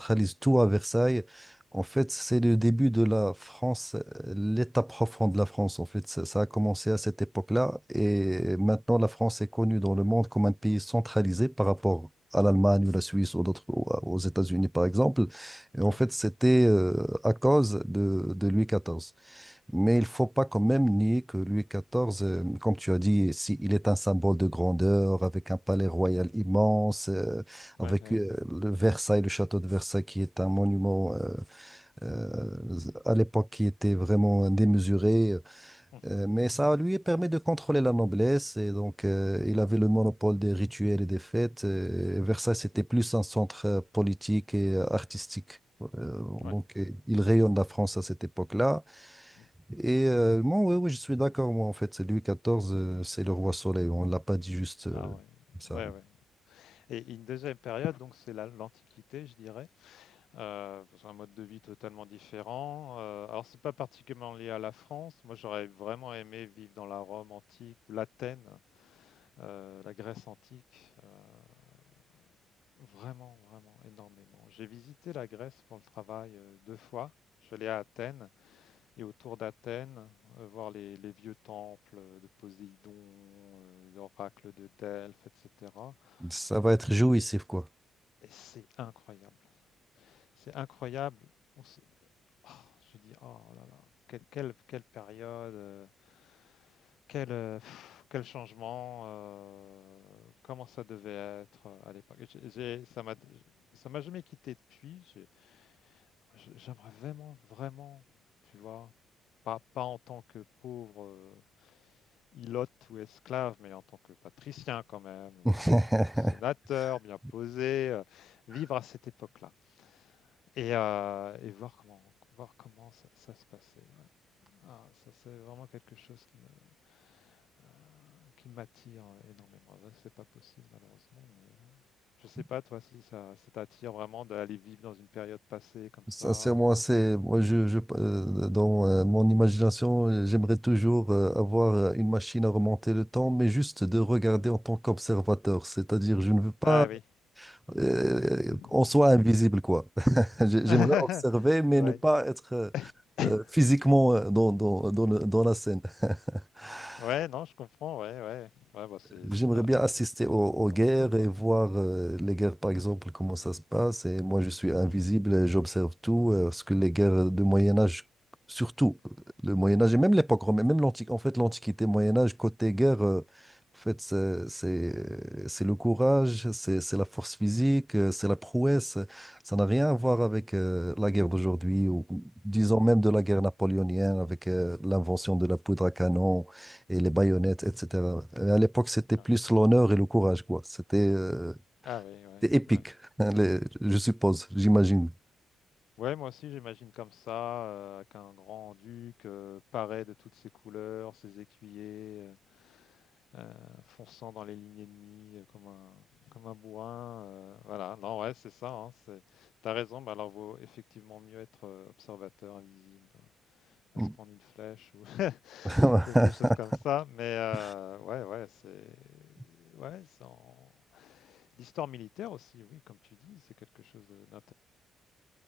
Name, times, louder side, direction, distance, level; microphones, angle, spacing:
voice 1, 0.0-35.8 36.0-49.3 49.7-55.1 55.6-55.8 86.2-87.7 115.4-116.4 136.1-146.9 147.4-151.1 151.3-152.7 153.2-157.0 159.2-168.0 168.5-169.2 169.4-173.2 173.9-191.6 192.4-195.1 214.0-214.2 215.8-216.6, right 1 dB, 5° right, 0.6 m, -26 dB
voice 2, 27.8-28.2 35.9-36.2 46.4-46.6 49.4-49.5 52.7-52.8 54.9-55.3 55.7-56.1 56.5-71.4 72.8-77.1 77.4-85.3 85.6-86.5 88.2-89.3 90.0-91.3 91.6-91.8 92.4-96.6 97.1-103.4 103.7-106.0 106.3-108.0 108.5-108.9 109.4-111.8 112.3-113.8 114.2-115.7 116.3-119.5 119.8-120.1 120.5-122.1 122.4-124.1 124.5-126.6 126.9-127.4 127.6-131.8 132.2-136.7 146.6-147.0 148.6-148.7 150.7-151.2 151.7-152.0 152.7-152.9 153.2-153.4 156.7-159.7 160.7-161.3 164.8-165.1 191.8-192.4 192.7-192.8 196.0-203.0 203.3-213.1 213.9-223.5 223.7-224.5, left 12 dB, 75° left, 1.0 m, -41 dB
cardioid pair, 90°, 0 cm